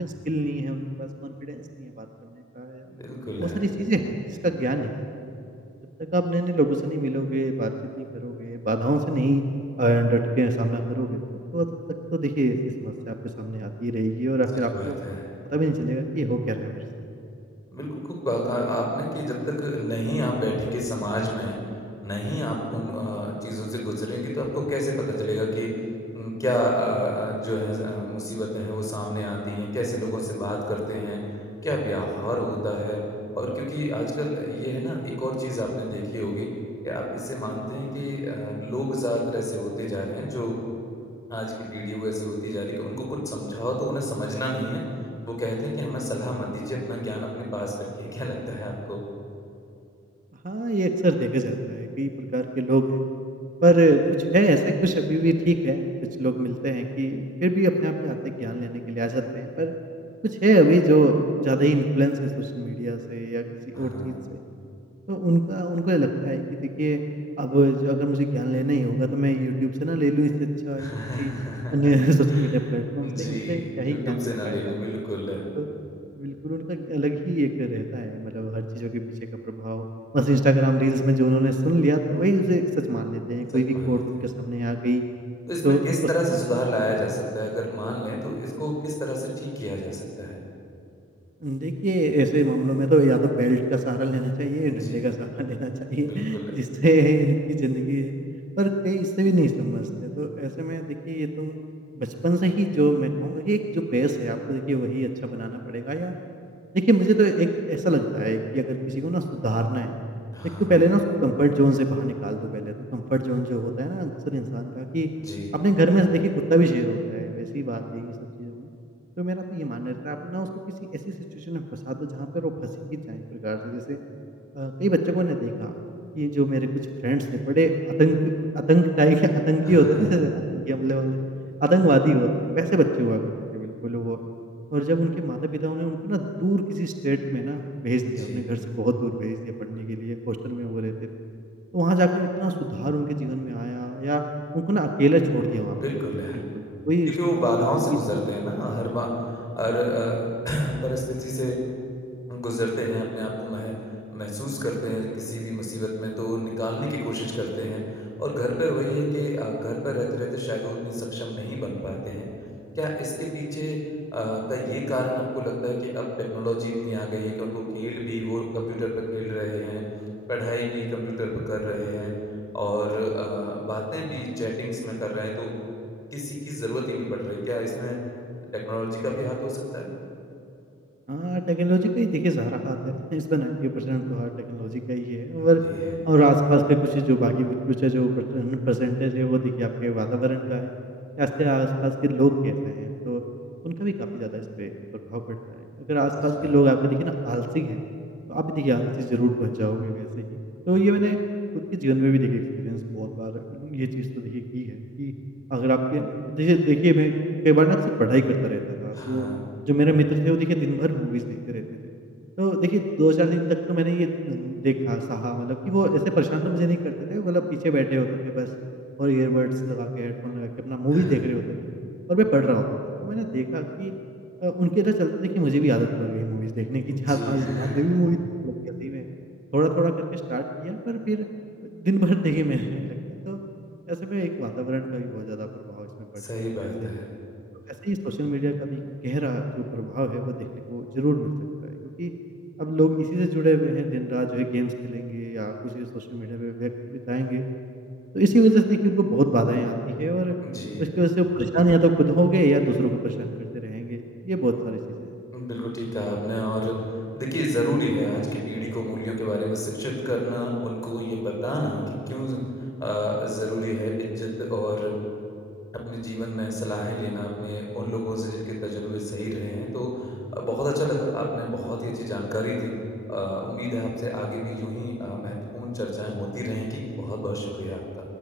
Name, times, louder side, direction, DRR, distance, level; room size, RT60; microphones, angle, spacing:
voice 1, 0.0-2.1 2.5-2.8 3.4-5.3 6.0-7.7 8.0-9.4 9.8-11.2 11.5-11.7 12.1-12.6 12.8-15.0 15.5-16.8 50.4-53.0 53.6-54.0 54.3-55.9 56.2-59.7 60.2-63.4 63.7-64.4 65.1-66.4 66.8-67.0 67.4-70.9 71.2-71.3 71.7-74.7 75.5-75.7 76.2-79.0 79.4-79.8 80.1-85.0 85.6-85.8 86.3-86.4 91.4-98.1 98.6-101.5 102.0-106.1 106.7-110.0 110.6-115.1 115.5-118.1 118.4-118.7 119.2-120.5 121.1-122.5 122.9-124.0 124.5-125.7 126.1-126.7 127.0-131.2 131.6-134.2 134.7-140.9 141.7-144.2 144.5-145.7 146.3-147.2 147.9-148.0 181.1-185.6 186.0-190.7 191.2-193.2 193.6-194.7 195.1-195.4 195.8-197.8 198.3-200.4 200.7-201.2 201.7-205.1 205.5-207.1 207.4-209.3 209.7-211.6 212.4-218.5 219.0-221.4 222.1-222.6 223.0-223.9 224.4-228.2 228.4-229.0 229.5-231.3 231.7-233.0 233.2-233.4 233.9-235.9 236.1-236.2 236.6-236.9 237.8-241.3 242.0-242.1 242.6-247.4 248.1-250.4 250.8-255.1, right 1 dB, 35° right, 5 dB, 1.3 m, -23 dB
voice 2, 2.8-3.6 14.7-15.3 17.7-21.6 22.0-25.7 26.1-31.2 31.6-33.0 33.3-36.5 36.8-40.5 41.3-44.8 45.3-49.0 63.7-64.2 70.8-71.9 72.3-72.5 73.0-75.5 83.7-84.0 85.5-90.4 94.6-95.0 96.0-96.5 110.3-110.7 115.2-115.5 129.6-130.1 138.0-138.4 145.7-146.4 147.1-151.6 152.3-153.7 154.1-162.3 162.7-163.8 164.1-169.8 170.3-172.1 172.5-175.5 176.1-178.0 178.5-179.9 185.4-185.8 196.4-196.5 208.9-209.4 220.9-221.2 226.9-227.8 236.2-237.1 250.4-250.8 255.3-264.9 265.7-272.7 273.1-278.0, equal, 15° left, 1 dB, 5.0 m, -29 dB
23.5 x 21.5 x 9.4 m, 2.6 s
head